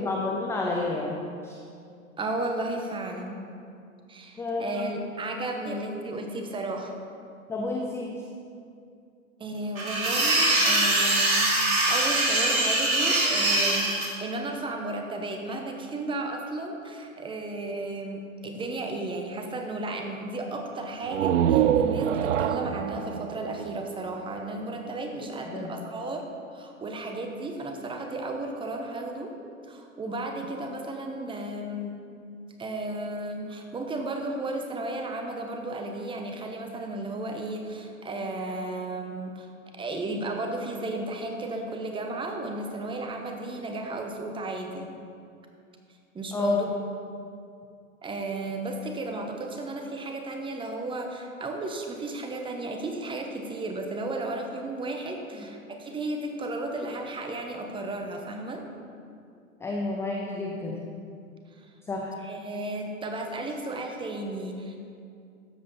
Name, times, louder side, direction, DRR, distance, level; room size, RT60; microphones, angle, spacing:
voice 1, 0.0-1.6 4.4-5.0 5.7-5.8 7.5-8.2 25.2-25.7 46.3-46.7 55.3-55.5 59.6-60.8 61.9-62.1, left 3 dB, 5° left, -1 dB, 0.6 m, -30 dB
voice 2, 2.2-3.4 4.1-6.9 9.4-26.3 26.5-29.3 29.7-32.0 32.6-39.5 39.8-45.0 46.1-46.7 48.0-58.6 62.2-64.8, right 2 dB, 10° right, 3 dB, 1.0 m, -34 dB
sound 1, 9.8-14.1, right 2 dB, 85° right, 2.7 m, -23 dB
sound 2, 21.0-24.7, right 10 dB, 60° right, 0.6 m, -26 dB
13.0 x 7.4 x 4.2 m, 2.4 s
hypercardioid pair, 115°, 41 cm